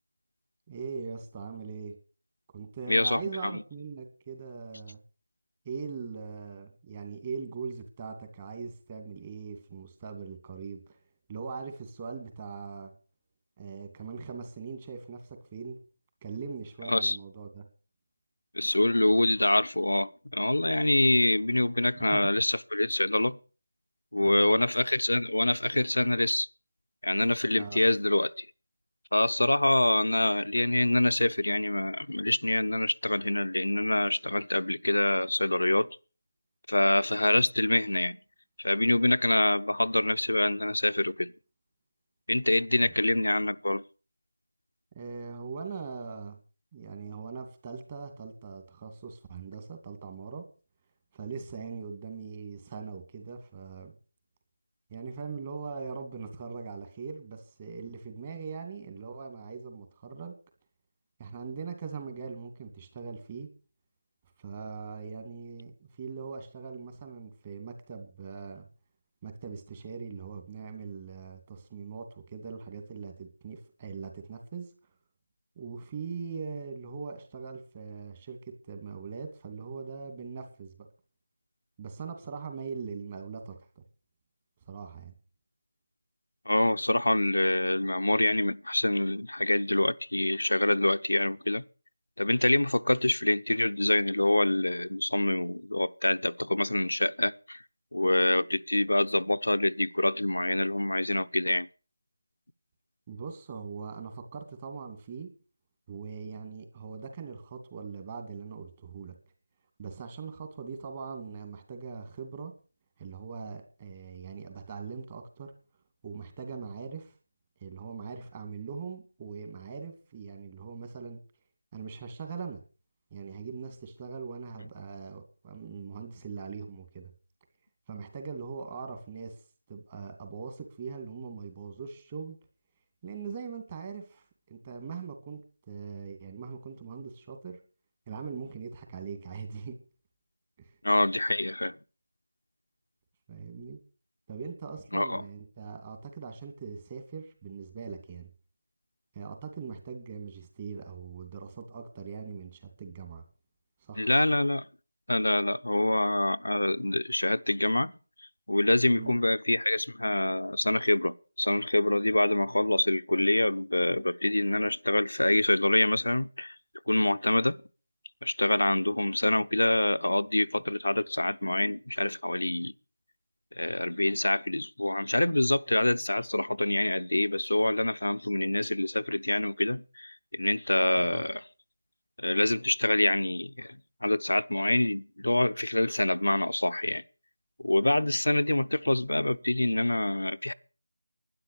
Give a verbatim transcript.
ايه يا اسطى، عامل ايه؟ كنت ليه يا عايز صاحبي الحمد. اعرف منك كده. ايه ال يعني ايه الجولز بتاعتك؟ عايز تعمل ايه في المستقبل القريب؟ اللي هو عارف السؤال بتاع آه كمان خمس سنين شايف نفسك فين؟ كلمني شوية عن حصل. الموضوع ده. السؤال الوجودي ده عارفه اه والله يعني. بيني وبينك انا لسه في كلية صيدلة و... وانا اه. في اخر سنة وانا في اخر سنة لسه. يعني انا في اه. الامتياز دلوقتي. فالصراحة انا ليا نية ان انا اسافر، يعني ما ماليش نية ان انا اشتغل هنا، لان انا اشتغلت قبل كده صيدليات. ف... فهرست المهنة يعني. فبيني وبينك انا بحضر نفسي بقى ان انا اسافر وكده. انت ايه الدنيا؟ كلمني عنك برضه. آه، هو انا يعني هو انا في تالتة تالتة تخصص في هندسة، تالتة عمارة. فلسه يعني قدامي سنة وكده. ف يعني فاهم اللي هو يا رب نتخرج على خير. بس اللي في دماغي يعني اللي هو انا عايز اما اتخرج، احنا عندنا كذا مجال ممكن تشتغل فيه. فيعني في اللي هو اشتغل مثلا في مكتب آه، مكتب استشاري، اللي هو بنعمل آه، تصميمات وكده الحاجات اللي هتتنف... اللي هتتنفذ. وفي آه، اللي هو اشتغل في شركة مقاولات، فاللي هو ده بننفذ بقى. بس انا بصراحة مايل للمقاولات اكتر، بصراحة يعني. اه الصراحة ال- المعمار يعني من أحسن الحاجات دلوقتي شغالة دلوقتي يعني وكده. طب أنت ليه ما فكرتش في الانتيريور ديزاين، اللي هو المصمم اللي هو بتاع أنت بتاخد مثلا شقة وبتبتدي بقى تظبطها للديكورات المعينة اللي هم عايزينها وكده يعني. بص، هو انا فكرت طبعا فيه. ويعني هو ده كان الخطوة اللي بعد اللي انا قلته لك. بس عشان الخطوة دي طبعا محتاجة خبرة، اللي هو آه، يعني ابقى اتعلمت اكتر. ومحتاجة معارف، اللي هو معارف اعمل لهم، ومعارف يعني اللي هو مثلا انا مش هشتغل انا، يعني هجيب ناس تشتغل وانا هبقى المهندس اللي عليهم وكده. فمحتاجة اللي هو اعرف ناس تبقى ابقى واثق فيها، اللي هم ما يبوظوش الشغل. لان زي ما انت عارف، انت مهما كنت آه، يعني مهما كنت مهندس شاطر، العامل ممكن يضحك عليك عادي. اه دي حقيقة فعلا. فاهمني؟ طب انت اه اصلا، اه. انت اعتقد عشان تسافر بالنسبة لك يعني، اعتقد محتاج ماجستير او دراسات اكتر يعني من شهادة الجامعة، صح؟ لا لا لا. لا لا لا هو آه، شهادة الجامعة. ولازم يكون امم. بقى في حاجة اسمها سنة خبرة. سنة الخبرة دي بعد ما أخلص الكلية ب- ببتدي إن أنا أشتغل في أي صيدلية مثلا تكون معتمدة. أشتغل عندهم سنة وكده، أقضي فترة عدد ساعات معين، مش عارف حوالي آه، أربعين ساعة في الأسبوع. مش عارف بالظبط عدد الساعات صراحة يعني قد إيه، بس هو اللي أنا فهمته من الناس اللي سافرت يعني وكده إن أنت اه. آه، لازم تشتغل يعني عدد ساعات معين اللي هو في خلال سنة بمعنى أصح يعني. وبعد السنة دي ما تخلص بقى ببتدي إن أنا في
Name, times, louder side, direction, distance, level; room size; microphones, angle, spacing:
voice 1, 0.7-2.0 2.5-5.0 5.6-11.0 11.3-12.9 13.6-15.8 16.2-17.6 21.9-22.3 24.2-24.6 27.6-27.9 44.9-46.4 46.7-50.4 51.1-53.9 54.9-60.3 61.2-63.5 64.4-68.7 69.2-74.7 75.6-80.9 81.8-83.8 84.7-85.1 103.1-105.3 105.9-109.1 109.8-112.5 113.0-115.5 116.0-117.1 117.6-121.2 121.7-122.6 123.1-127.1 127.9-129.3 129.7-132.4 133.0-135.4 135.7-137.6 138.1-139.8 143.3-143.8 144.3-148.3 149.1-153.2 153.8-154.1 158.9-159.2 181.0-181.2, right 5 dB, 25° right, 2.6 m, -41 dB
voice 2, 2.9-3.6 16.9-17.2 18.5-23.4 24.1-26.5 27.0-28.5 29.1-35.9 36.7-38.2 38.6-41.3 42.3-43.8 86.5-91.6 92.2-97.6 97.9-101.7 140.8-141.7 144.9-145.2 154.0-154.7 155.1-157.9 158.5-166.5 166.9-167.6 168.2-172.7 173.6-181.4 182.2-183.8 184.0-187.0 187.6-190.5, left 1 dB, 85° left, 0.7 m, -26 dB
11.5 x 10.5 x 6.9 m
figure-of-eight pair, 165°, 0 cm